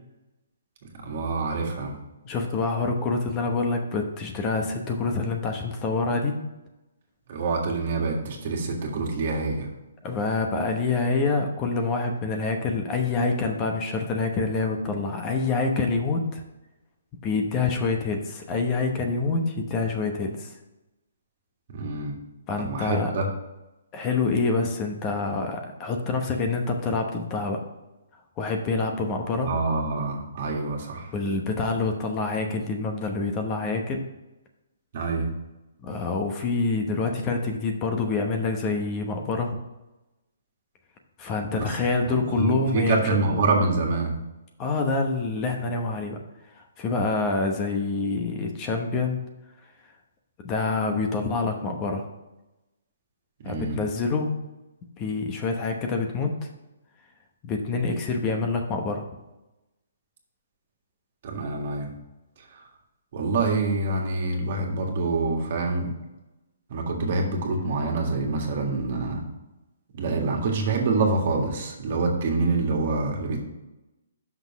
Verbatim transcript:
ما عارفها. شفت بقى حوار الكروت اللي انا بقول لك بتشتريها الست كروت اللي انت عشان تطورها دي؟ اوعى تقول ان هي بقت تشتري الست كروت ليها هي. بقى, بقى ليها هي كل ما واحد من الهياكل، اي هيكل بقى مش شرط الهيكل اللي هي بتطلع، اي هيكل يموت بيديها شوية هيتس، اي هيكل يموت يديها شوية هيتس. امم طب ما فانت حلو ده. حلو ايه؟ بس انت حط نفسك ان انت بتلعب ضدها بقى، واحد بيلعب بمقبرة، اه ايوه صح. والبتاع اللي بتطلع هياكل دي المبنى اللي بيطلع هياكل. ايوه. آه، وفي دلوقتي كارت جديد برضو بيعمل لك زي مقبرة. فانت بس تخيل دول في كلهم في هي كارت مش. المقبرة من زمان. اه ده اللي احنا ناوي عليه بقى. في بقى زي تشامبيون، ده بيطلع لك مقبرة، يعني امم بتنزله بشوية حاجات كده بتموت، باتنين اكسير بيعمل لك مقبرة. تمام ايوه. والله يعني الواحد برضو فاهم. انا كنت بحب كروت معينة زي مثلا آه، لا لا، ما كنتش بحب اللافا خالص، اللي هو التنين اللي هو اللي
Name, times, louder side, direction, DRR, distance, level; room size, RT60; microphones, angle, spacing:
voice 1, 1.0-1.9 7.3-9.7 21.7-22.1 22.6-23.3 29.4-31.1 34.9-35.3 41.5-41.7 42.1-44.2 53.4-53.8 61.2-61.9 63.1-65.9 66.7-69.2 70.0-73.4, right 3 dB, 50° right, 1 dB, 1.8 m, -26 dB
voice 2, 2.2-6.4 10.0-16.4 17.2-20.6 22.5-23.2 23.9-27.6 28.4-29.5 31.1-34.0 35.8-39.6 41.2-43.5 44.6-49.2 50.4-52.1 53.4-54.3 55.0-56.5 57.4-59.1, left 3 dB, 25° left, 4 dB, 0.9 m, -26 dB
6.0 x 5.3 x 6.1 m, 1.0 s
hypercardioid pair, 150°, 0 cm